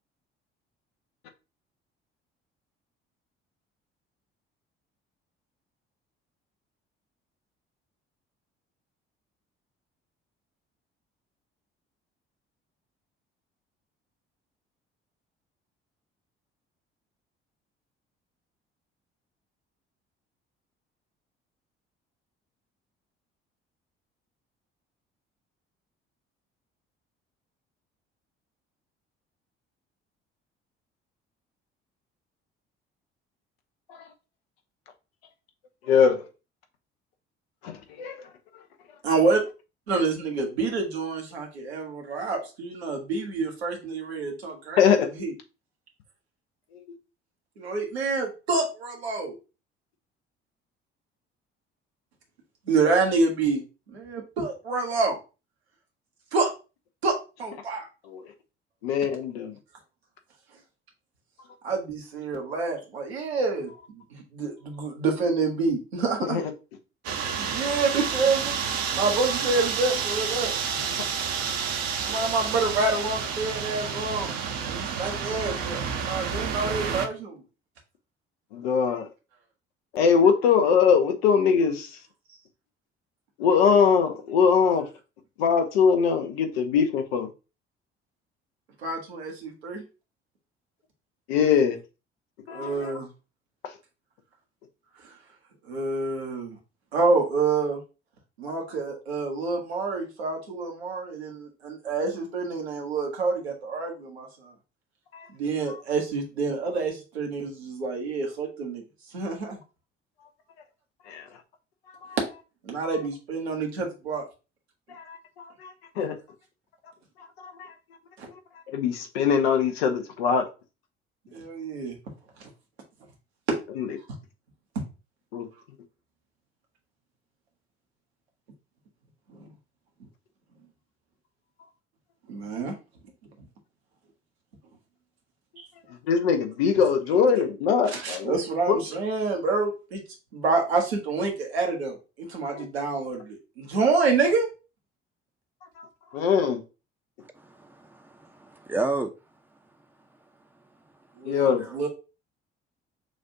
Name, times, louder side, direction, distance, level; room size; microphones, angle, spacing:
voice 1, 35.8-36.2 37.6-38.2 44.8-45.1 58.1-58.2 58.8-59.5 66.2-66.4 71.0-71.1 71.5-71.6 78.5-79.1 79.9-82.0 83.4-84.9 85.4-87.3 91.3-91.8 92.5-92.9 105.1-105.3 111.1-111.2 112.0-112.2 114.9-116.1 117.4-117.7 118.7-120.5 123.8-123.9 125.3-125.5 136.1-138.3 138.7-138.8 142.5-142.6 145.8-146.6 151.2-151.7, left 6 dB, 70° left, 0.9 m, -22 dB
voice 2, 39.0-39.4 39.9-45.3 47.6-49.3 52.7-53.6 53.9-55.2 56.3-56.5 57.0-57.9 61.6-66.4 67.1-68.6 68.9-70.5 72.0-74.3 74.6-77.4 88.8-89.8 92.5-93.1 95.0-95.1 95.6-96.6 96.9-97.8 98.4-104.5 105.3-108.8 109.1-109.6 112.6-114.3 118.2-118.3 121.3-122.0 122.4-122.5 123.5-123.6 124.7-124.8 129.3-129.5 132.3-132.7 135.6-135.7 137.9-140.0 140.3-144.5 151.2-151.9, right 3 dB, 75° right, 1.2 m, -27 dB
sound 1, 67.0-77.1, right 7 dB, 50° right, 0.8 m, -30 dB
voice 3, 147.2-149.1 151.6-151.8, right 2 dB, 5° right, 0.7 m, -32 dB
6.3 x 2.5 x 2.7 m
figure-of-eight pair, 50°, 32 cm